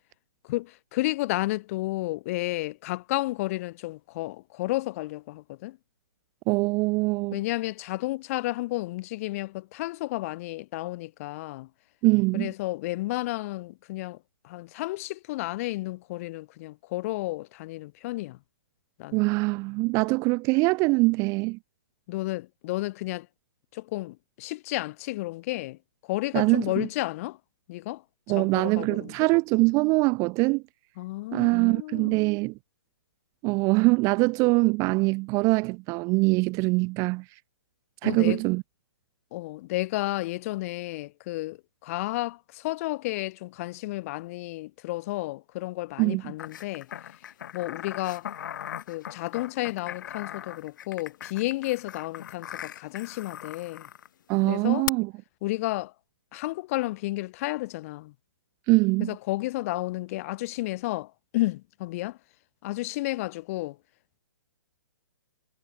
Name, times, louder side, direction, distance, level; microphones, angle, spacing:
voice 1, 0.5-5.8 7.3-11.7 12.3-14.2 14.4-18.4 19.0-19.2 22.1-23.3 23.7-27.4 27.7-28.0 28.4-29.3 31.0-32.2 38.0-38.4 39.3-46.9 47.5-48.3 48.9-53.9 54.4-54.9 55.4-55.9 56.3-58.1 59.0-62.2 62.6-63.8, left 19 dB, 40° left, 2.5 m, -32 dB
voice 2, 6.5-7.4 12.0-12.5 19.1-21.6 26.3-26.9 28.3-30.6 31.3-32.5 33.4-37.2 38.0-38.6 46.0-46.3 54.3-55.1 58.7-59.1, right 27 dB, 25° right, 0.8 m, -23 dB
sound 1, 46.4-54.1 54.9-55.0, left 10 dB, 55° left, 4.0 m, -39 dB
hypercardioid pair, 135°, 12 cm